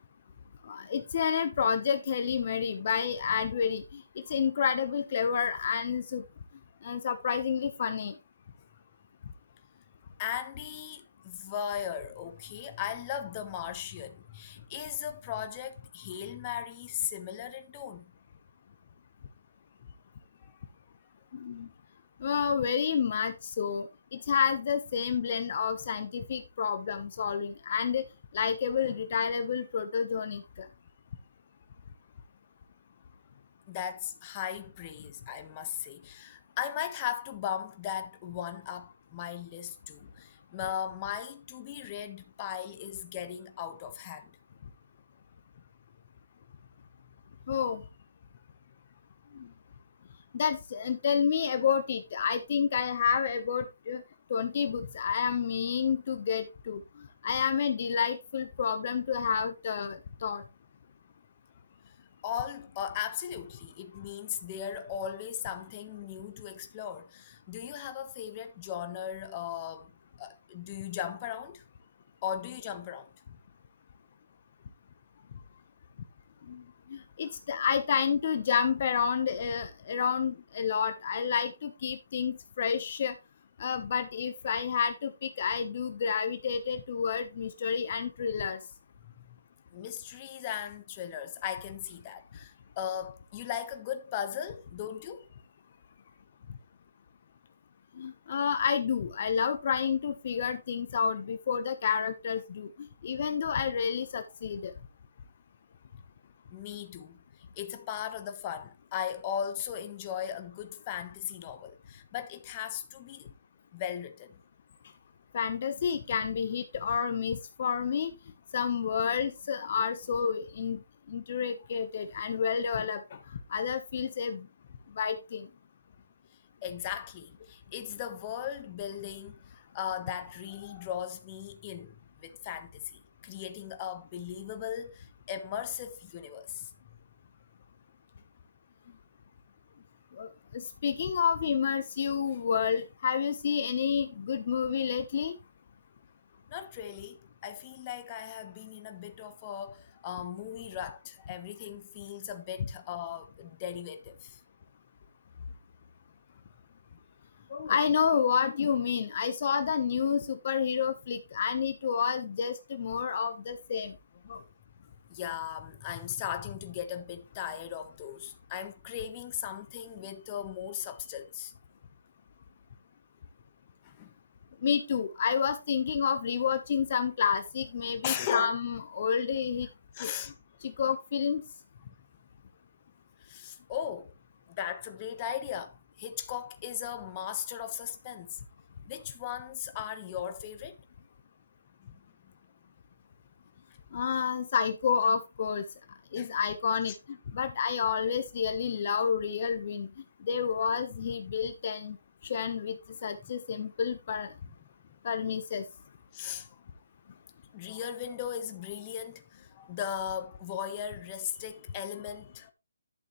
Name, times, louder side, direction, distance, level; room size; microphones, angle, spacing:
voice 1, 0.6-4.0 4.3-6.2 6.8-8.1 21.3-21.7 22.2-28.0 28.3-30.7 47.5-47.8 49.4-49.5 50.3-54.0 54.3-56.8 57.2-60.4 76.5-76.6 76.9-83.1 83.6-88.6 98.0-102.7 103.0-104.7 115.3-118.1 118.5-120.8 121.1-123.2 123.5-124.5 125.0-125.5 140.2-145.4 157.5-163.9 164.3-164.4 174.6-179.7 180.0-180.1 180.6-181.4 193.9-195.6 196.1-199.9 200.2-202.0 202.2-204.3 205.0-205.6, left 7 dB, 45° left, 1.1 m, -29 dB
voice 2, 10.2-18.1 20.5-20.6 33.7-44.4 62.2-69.9 70.2-71.6 72.2-73.1 89.0-89.4 89.7-95.3 106.5-107.2 107.6-113.3 113.7-114.4 126.6-136.7 146.5-154.4 165.1-171.5 173.8-174.1 178.0-178.6 179.9-180.3 183.2-184.1 184.5-188.4 188.9-190.8 191.8-192.0 196.1-196.3 196.9-197.0 203.2-203.3 204.4-204.5 206.1-206.6 207.5-212.5, left 10 dB, 25° left, 1.3 m, -37 dB
12.0 x 6.8 x 3.2 m
hypercardioid pair, 160°, 0 cm